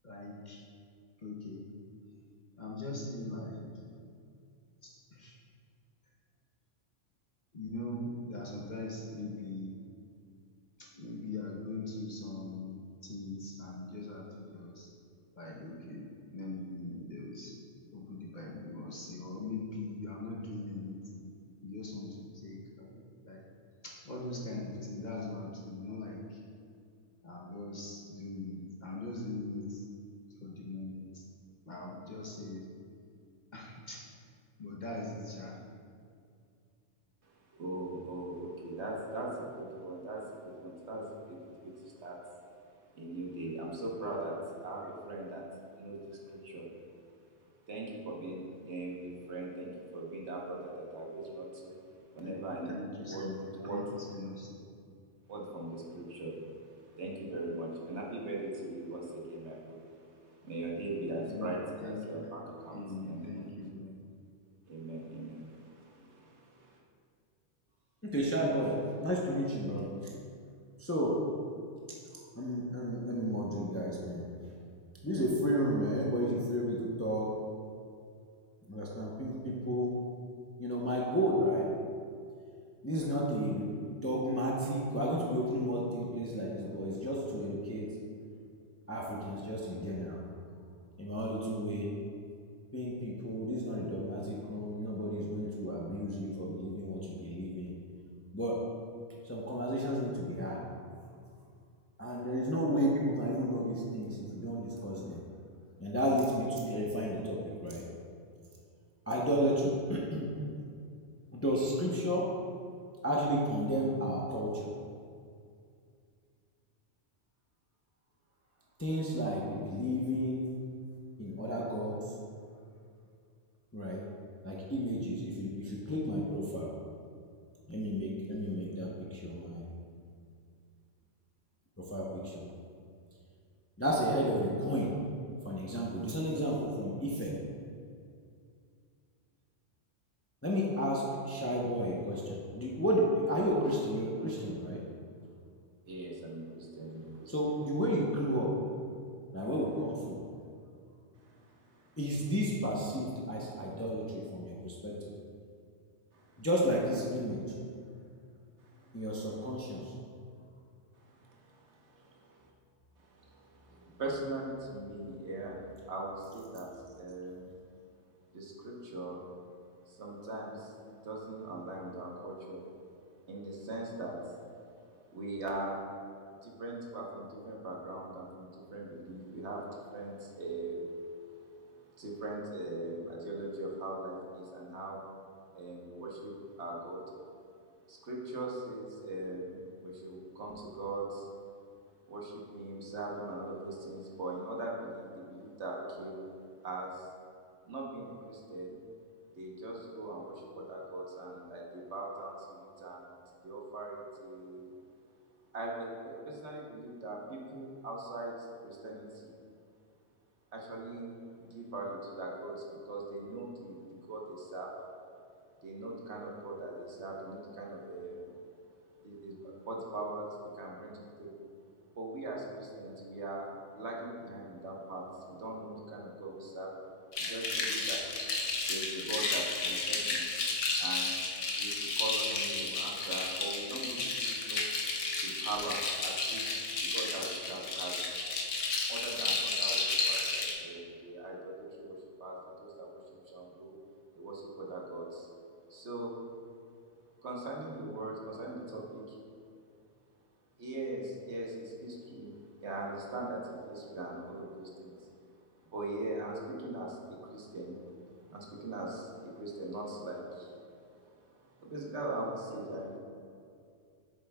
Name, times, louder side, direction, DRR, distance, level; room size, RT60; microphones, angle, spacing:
voice 1, 0.0-0.6 1.2-1.7 2.5-3.8 4.8-5.4 7.5-9.8 10.8-14.9 15.3-17.5 17.9-21.3 21.6-23.4 24.0-26.4 27.2-29.9 30.3-31.3 31.7-32.7 33.5-34.0 34.6-35.6 51.2-51.3 52.2-54.6 60.9-61.5 61.8-62.0 62.7-63.9, left 2 dB, 45° left, -3 dB, 0.9 m, -41 dB
voice 2, 37.2-42.2 42.9-45.4 45.7-46.7 47.7-51.8 52.1-52.7 53.1-53.3 53.6-53.9 55.3-63.5 64.7-66.8 145.9-147.5 151.1-152.0 156.1-156.5 158.6-159.0 160.9-162.5 163.0-165.6 165.8-166.7 167.0-167.5 168.3-169.2 169.9-170.7 171.0-172.7 173.3-174.2 175.1-175.8 176.4-181.4 181.7-185.0 185.5-187.0 187.9-191.3 192.1-196.3 196.6-197.1 197.7-198.8 199.3-203.2 203.4-204.7 205.5-209.4 210.5-213.8 214.1-214.7 215.6-218.3 219.0-220.3 220.5-221.5 222.0-223.5 223.7-226.7 227.2-228.2 228.7-230.3 230.8-231.3 231.5-234.7 235.2-238.2 238.9-243.8 244.2-245.3 245.7-246.2 247.2-249.2 250.6-252.3 252.6-255.1 255.6-257.8 258.3-263.0, right 2 dB, 65° right, -2 dB, 1.3 m, -41 dB
voice 3, 68.1-69.9 70.8-71.2 72.4-74.3 75.0-77.3 78.7-79.9 80.6-81.7 82.8-87.9 88.9-90.2 91.0-91.9 92.7-97.8 98.3-98.6 99.2-100.6 102.0-105.2 105.8-107.8 109.1-110.3 111.3-112.2 113.0-114.7 118.8-120.5 121.2-122.1 123.7-124.0 124.4-126.7 127.7-129.7 131.8-132.4 133.8-134.9 135.4-137.3 140.4-144.8 147.3-148.5 149.3-150.2 152.0-155.1 156.4-157.4 158.9-159.9, equal, 15° left, -3 dB, 0.6 m, -32 dB
sound 1, 227.1-240.5, left 3 dB, 85° left, 1.2 m, -33 dB
7.7 x 7.5 x 2.3 m, 2.3 s
omnidirectional pair, 1.2 m